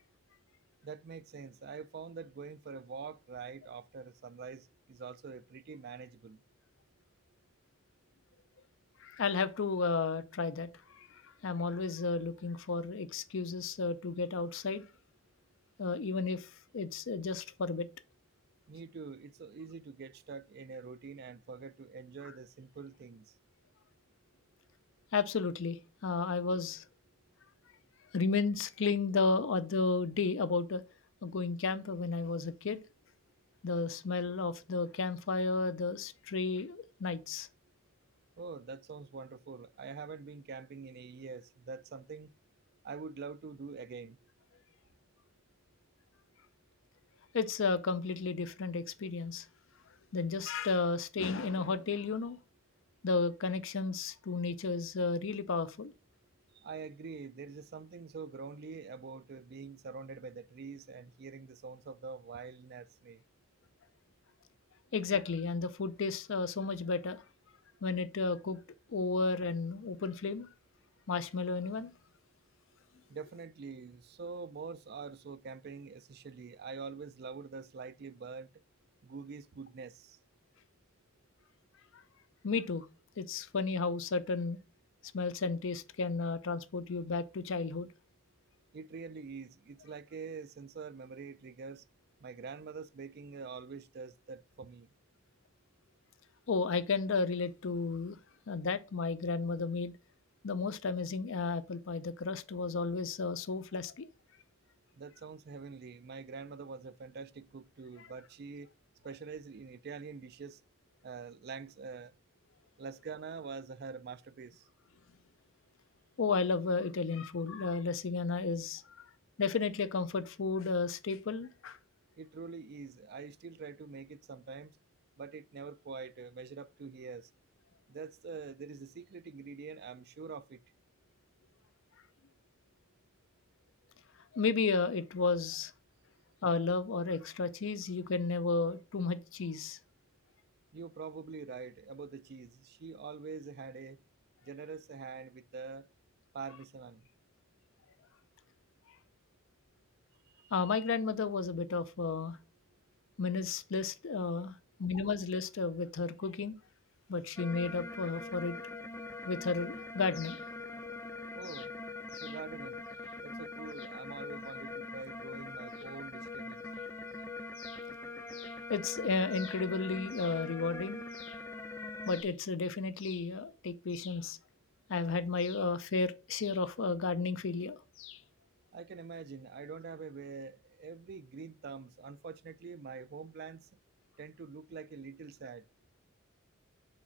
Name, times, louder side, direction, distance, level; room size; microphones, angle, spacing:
voice 1, 0.8-6.4 18.7-23.2 38.4-42.3 42.8-44.2 56.6-63.2 73.1-78.5 79.0-80.2 88.7-91.8 92.2-94.9 105.0-108.7 109.0-110.6 111.0-112.1 112.8-114.6 122.2-124.7 125.2-127.3 127.9-130.6 140.7-144.0 144.5-145.9 146.3-147.0 150.4-150.5 161.4-161.7 162.2-162.8 163.2-166.6 178.7-183.6 184.2-185.6, right 5 dB, 50° right, 0.4 m, -45 dB
voice 2, 9.0-10.7 11.0-11.1 11.4-14.8 15.8-17.9 25.1-26.8 28.1-30.8 31.2-32.8 33.6-37.5 47.3-49.5 50.1-52.4 53.0-55.9 64.9-67.2 67.8-68.6 68.9-70.5 71.1-71.9 82.4-82.9 83.2-84.6 85.1-87.9 96.5-98.2 98.5-99.9 100.4-104.1 108.0-108.1 116.2-118.8 119.4-121.8 134.3-135.7 136.4-139.8 150.5-152.4 153.2-154.5 154.8-156.5 157.1-158.6 159.2-160.4 161.4-161.6 162.1-162.3 167.6-167.8 168.3-171.4 172.1-174.4 174.9-178.2, left 4 dB, 65° left, 0.5 m, -33 dB
sound 1, 157.4-172.2, left 3 dB, 15° left, 0.5 m, -43 dB
4.9 x 4.1 x 5.6 m
head